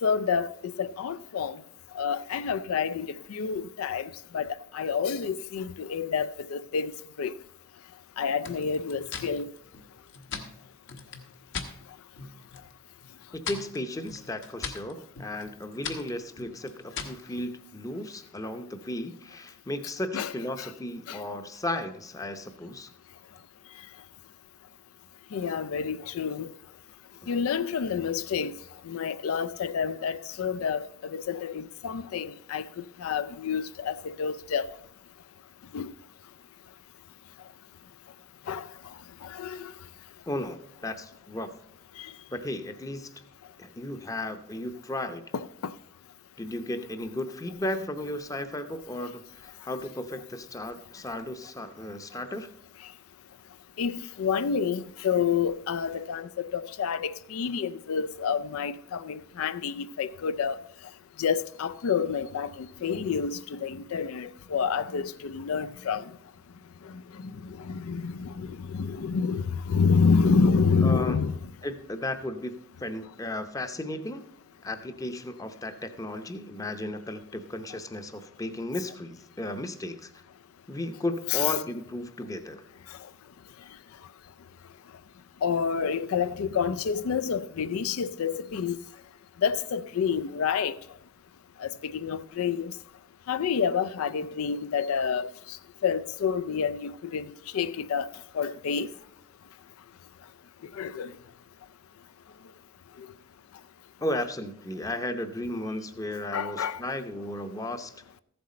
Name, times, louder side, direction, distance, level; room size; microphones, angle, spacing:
voice 1, 0.0-1.6 1.9-6.9 7.2-7.3 8.2-9.5 20.1-20.3 20.6-20.7 21.1-21.2 25.3-26.5 27.3-28.5 28.8-34.6 35.7-35.9 38.5-38.7 39.2-39.7 42.0-42.1 45.3-45.7 53.8-60.6 61.2-66.1 67.2-71.4 81.3-81.5 85.4-88.8 89.4-90.8 91.6-92.7 93.3-95.6 95.8-98.1 98.3-98.9 100.7-101.1 106.3-106.8, left 6 dB, 85° left, 0.4 m, -28 dB
sound 1, 8.4-11.7 12.1-12.7 13.0-17.3, left 5 dB, 60° left, 1.2 m, -40 dB
voice 2, 13.3-22.9 40.3-41.5 42.3-43.1 43.6-45.2 46.4-52.5 70.8-71.2 71.6-72.5 72.8-74.3 74.6-80.1 80.7-82.6 104.0-107.9, left 1 dB, 15° left, 0.7 m, -35 dB
14.0 x 7.7 x 4.2 m
head